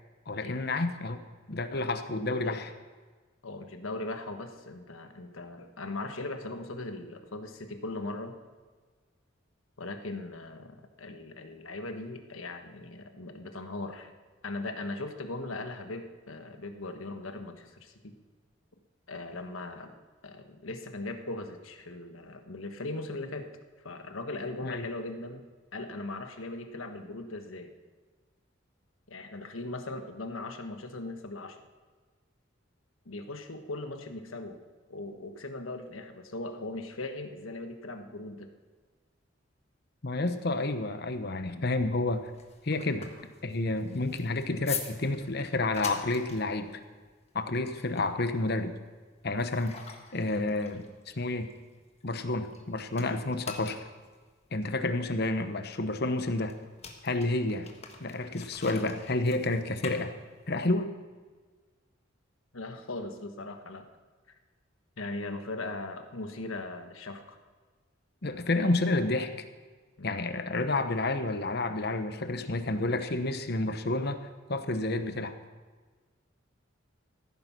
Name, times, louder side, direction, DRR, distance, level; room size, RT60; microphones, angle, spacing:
voice 1, 0.3-1.2 1.5-2.7 24.6-24.8 40.0-42.3 42.6-43.1 43.4-46.7 47.3-48.7 49.2-49.8 50.1-50.8 51.2-51.5 52.0-53.8 54.5-56.6 57.0-57.7 58.0-60.1 60.5-60.9 68.2-69.3 70.0-74.2 74.5-75.4, left 2 dB, 50° left, 9 dB, 1.0 m, -30 dB
voice 2, 3.4-8.3 9.8-14.1 14.4-18.1 19.1-19.9 20.2-23.5 23.8-25.4 25.7-27.7 29.1-31.6 33.0-34.6 34.9-38.5 62.5-63.9 65.0-67.4 70.0-70.1, left 2 dB, 90° left, 6 dB, 1.3 m, -39 dB
sound 1, 42.1-52.6 52.9-60.6, left 6 dB, 30° left, 1.4 m, -45 dB
16.0 x 9.6 x 6.0 m, 1.4 s
head